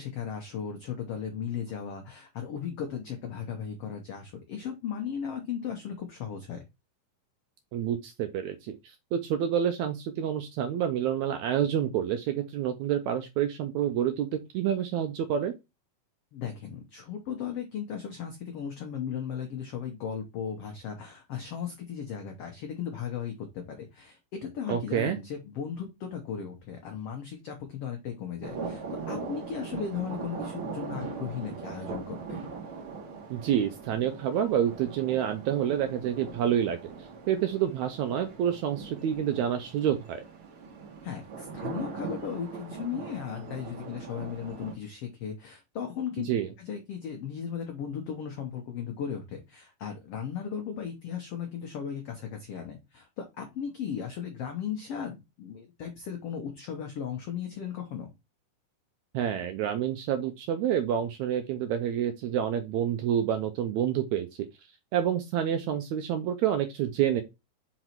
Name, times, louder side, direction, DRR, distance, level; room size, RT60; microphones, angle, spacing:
voice 1, 0.0-6.6 16.3-32.4 41.0-46.3 46.6-58.1, left 8 dB, 75° left, 4 dB, 1.4 m, -36 dB
voice 2, 7.7-14.3 14.5-15.5 24.7-25.2 33.3-36.8 37.3-40.2 46.3-46.5 59.1-64.3 64.9-67.2, right 9 dB, 85° right, 8 dB, 1.6 m, -28 dB
sound 1, 28.4-44.7, right 5 dB, 55° right, 1.5 m, -40 dB
sound 2, 31.0-31.9 32.3-32.8 34.0-34.8 37.4-38.4 39.9-40.0 40.4-40.5 42.0-43.3, right 3 dB, 30° right, 0.8 m, -50 dB
5.3 x 4.0 x 4.4 m, 0.23 s
omnidirectional pair, 3.9 m